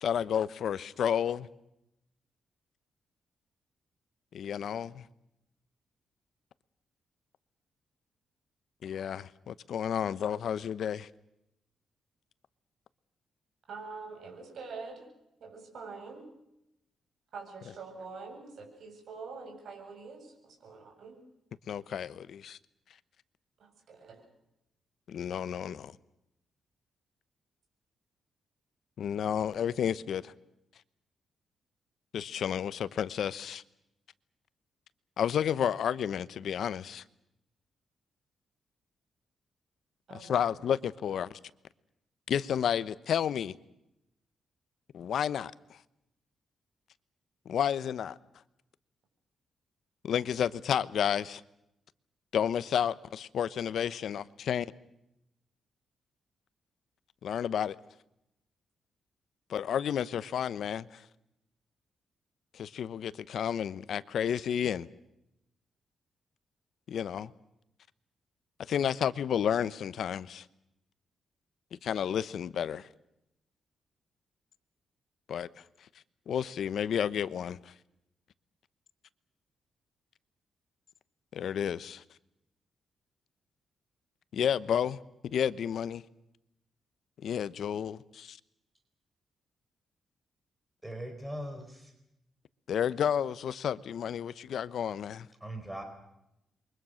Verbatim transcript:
Thought I'd go for a stroll, you know. Yeah, what's going on, bro? How's your day? Um, it was good. It was fine. How's your stroll going? Is it peaceful? Any coyotes? What's going on? No coyotes. That's good. No, no, no. No, everything is good. Just chilling. What's up, princess? I was looking for an argument, to be honest. That's what I was looking for. I was trying to get somebody to tell me, why not? Why is it not? Link is at the top, guys. Don't miss out on sports innovation on chain. Learn about it. But arguments are fun, man, because people get to come and act crazy and, you know, I think that's how people learn sometimes. You kind of listen better. But we'll see. Maybe I'll get one. There it is. Yeah, Bo. Yeah, D-Money. Yeah, Jules. There it goes. There it goes. What's up, D-Money? What you got going, man? I'm dropped.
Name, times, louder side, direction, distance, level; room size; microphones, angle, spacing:
voice 1, 0.0-1.5 4.3-5.0 8.8-11.1 21.7-22.6 25.1-25.9 29.0-30.3 32.1-33.6 35.2-37.0 40.1-41.4 42.3-43.5 44.9-45.5 47.5-48.2 50.0-51.4 52.3-54.7 57.2-57.8 59.5-61.0 62.5-64.9 66.9-67.3 68.7-70.4 71.8-72.9 75.3-75.5 76.3-77.7 81.3-82.0 84.3-86.0 87.2-88.4 92.7-95.3, left 9 dB, 65° left, 1.0 m, -31 dB
voice 2, 13.7-15.1 15.4-16.3 17.3-21.2 23.6-24.2 40.1-40.5, right 4 dB, 60° right, 7.7 m, -45 dB
voice 3, 90.8-91.9 95.4-95.8, right 1 dB, 10° right, 4.6 m, -40 dB
28.0 x 23.5 x 6.5 m
cardioid pair, 130°, 0 cm